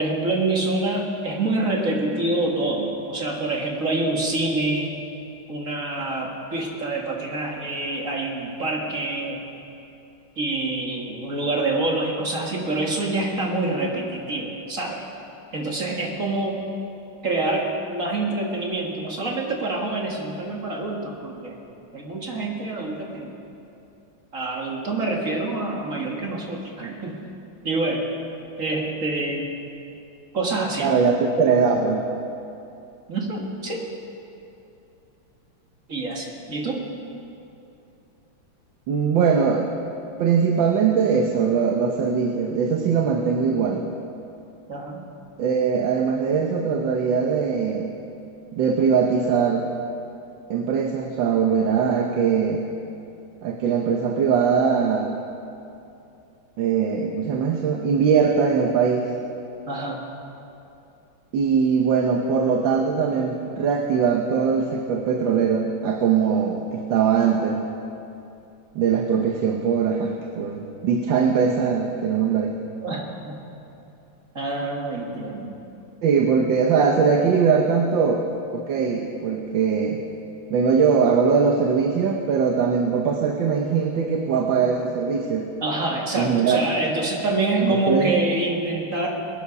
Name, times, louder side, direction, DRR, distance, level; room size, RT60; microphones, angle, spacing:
voice 1, 0.0-4.9 5.5-9.4 10.4-15.1 15.5-16.6 17.2-21.6 21.9-23.3 24.3-27.2 27.6-28.1 28.6-29.5 30.3-31.2 33.1-33.9 35.9-36.9 44.7-45.0 59.7-60.0 72.8-73.4 74.4-75.6 85.6-89.1, right 2 dB, 40° right, -1 dB, 2.1 m, -26 dB
voice 2, 30.8-32.1 38.9-39.7 40.2-43.8 45.4-47.9 48.5-49.6 50.5-52.6 53.4-55.1 56.6-59.1 61.3-67.6 68.7-72.5 76.0-78.2 78.5-80.0 80.5-85.5 86.1-86.6 87.6-88.1, right 6 dB, 70° right, 2 dB, 1.6 m, -21 dB
21.5 x 9.8 x 5.9 m, 2.7 s
omnidirectional pair, 2.3 m